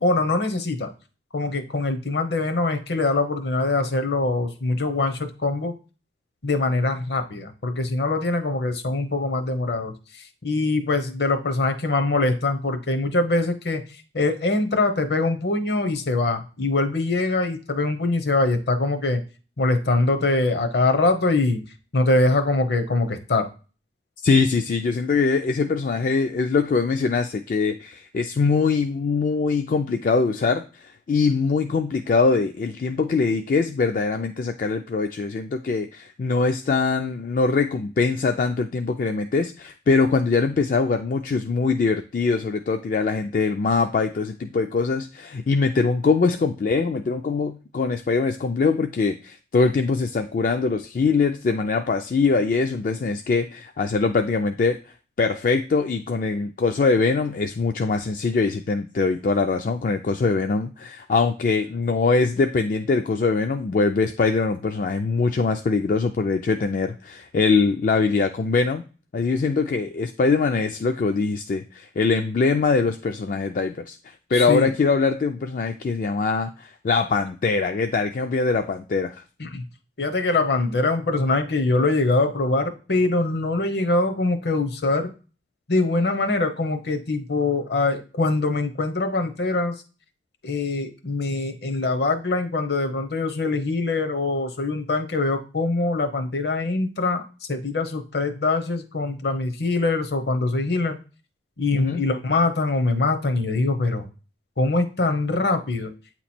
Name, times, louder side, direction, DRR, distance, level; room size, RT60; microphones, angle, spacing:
voice 1, 0.0-0.9 1.3-5.7 6.4-9.9 10.4-13.8 14.1-19.2 19.6-21.6 21.9-23.5 74.3-74.7 79.4-79.6 80.0-85.1 85.7-89.7 90.4-97.2 97.5-101.0 101.6-104.1 104.6-105.9, left 2 dB, 65° left, 7 dB, 0.8 m, -23 dB
voice 2, 24.2-54.8 55.2-68.8 69.1-79.2 101.7-102.0, left 4 dB, 45° left, 6 dB, 0.3 m, -22 dB
8.3 x 3.0 x 4.3 m, 0.36 s
head